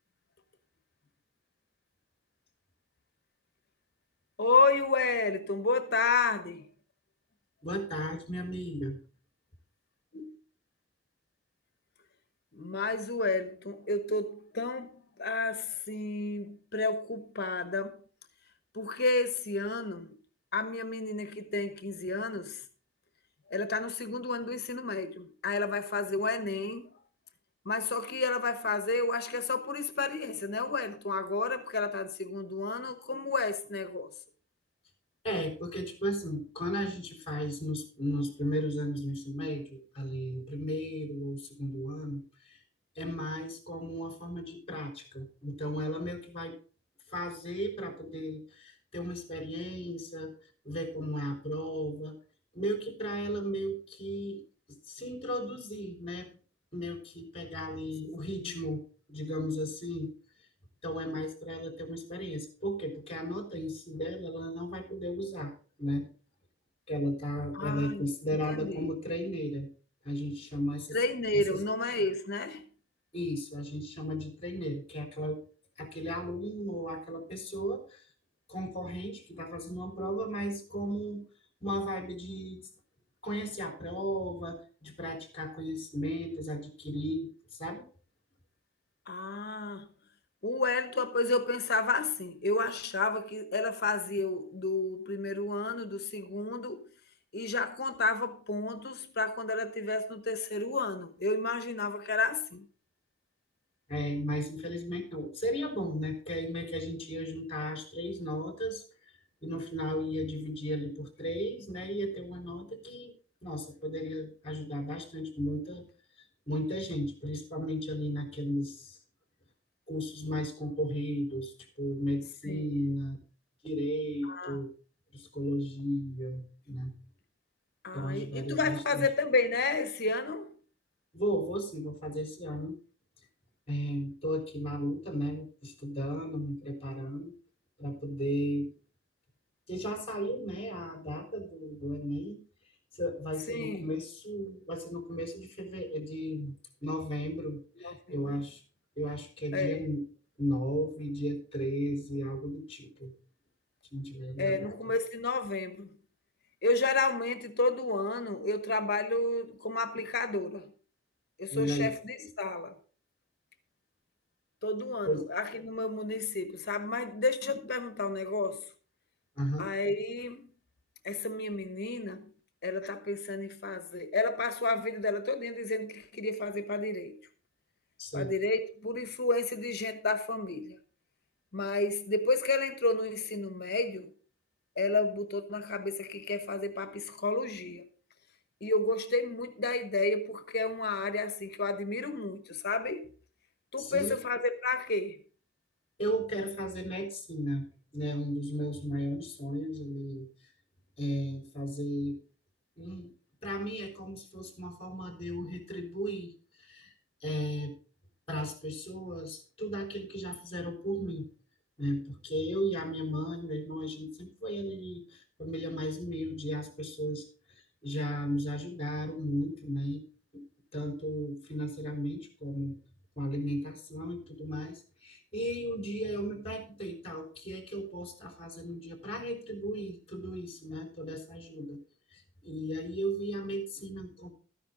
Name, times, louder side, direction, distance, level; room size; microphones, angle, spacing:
voice 1, 4.4-6.7 10.1-10.3 12.5-17.9 18.7-20.2 20.5-22.6 23.5-26.9 27.6-34.1 58.3-58.6 67.5-68.0 68.5-68.9 70.9-72.6 89.1-89.9 90.4-96.9 97.3-102.6 122.4-122.8 124.2-124.6 127.8-130.6 143.5-143.9 147.8-148.4 149.5-149.8 154.4-155.9 156.6-160.7 161.4-162.7 164.6-168.7 169.6-170.5 171.0-172.3 172.6-177.2 178.1-180.8 181.5-184.1 184.8-187.9 188.6-193.1 193.7-195.2, left 3 dB, 55° left, 1.1 m, -31 dB
voice 2, 7.6-9.0 35.2-42.6 43.0-46.5 47.1-50.4 50.6-52.1 52.5-54.4 54.9-56.3 56.7-58.8 59.1-60.1 60.8-65.5 65.8-66.1 66.9-69.7 70.0-71.0 71.3-71.6 73.1-75.4 75.8-78.0 78.5-81.2 81.6-82.6 83.2-87.8 103.9-108.8 109.4-113.1 113.4-115.8 116.2-119.0 119.9-123.2 123.6-124.7 125.1-126.9 127.9-129.1 131.1-132.8 133.7-137.3 137.8-138.7 139.7-142.4 143.0-146.5 146.8-148.6 149.0-150.0 150.4-153.1 153.9-154.7 161.5-161.9 165.0-165.2 169.4-169.7 178.0-178.3 193.8-194.2 196.0-197.7 197.9-200.3 201.0-202.2 202.8-203.1 203.4-206.3 206.6-206.9 207.2-207.7 208.3-211.3 211.8-217.2 217.8-220.0 220.3-220.4 220.7-222.8 223.2-231.8 232.1-234.3, equal, 30° left, 4.0 m, -35 dB
13.5 x 10.5 x 3.8 m
head